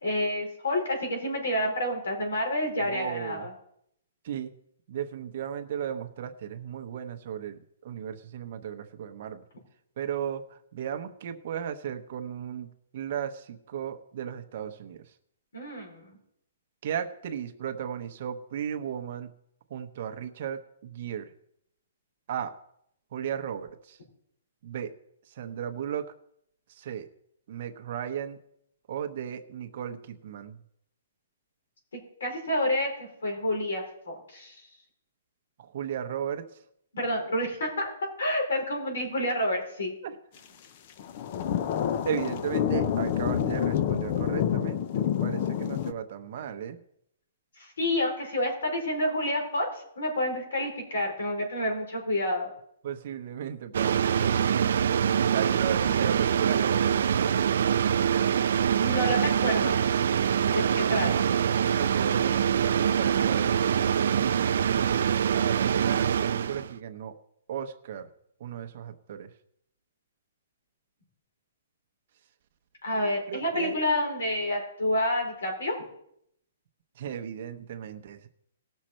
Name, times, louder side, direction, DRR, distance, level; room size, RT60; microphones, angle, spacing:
voice 1, 0.0-3.5 15.5-16.1 31.9-34.6 36.9-37.9 38.2-39.9 47.6-52.5 54.2-54.5 58.8-59.8 60.5-61.3 72.8-75.8, left 1 dB, 85° left, 2 dB, 4.8 m, -29 dB
voice 2, 2.8-3.5 4.2-4.5 4.9-9.4 10.0-15.0 16.8-19.3 19.7-21.3 22.3-22.5 23.1-24.0 24.6-24.9 25.3-26.1 26.7-27.1 27.5-28.4 28.9-30.6 35.6-36.5 40.0-40.2 42.1-46.8 52.8-54.1 55.3-57.4 60.6-60.9 61.7-64.0 64.6-65.1 65.3-67.1 67.5-68.1 68.4-69.3 73.3-73.8 77.0-78.3, right 9 dB, 40° right, 7 dB, 0.9 m, -35 dB
sound 1, 41.0-45.9, left 9 dB, 30° left, 0.5 m, -28 dB
sound 2, 53.7-66.7, right 8 dB, 55° right, 0.4 m, -24 dB
18.5 x 6.4 x 4.4 m, 0.72 s
hypercardioid pair, 175°, 0 cm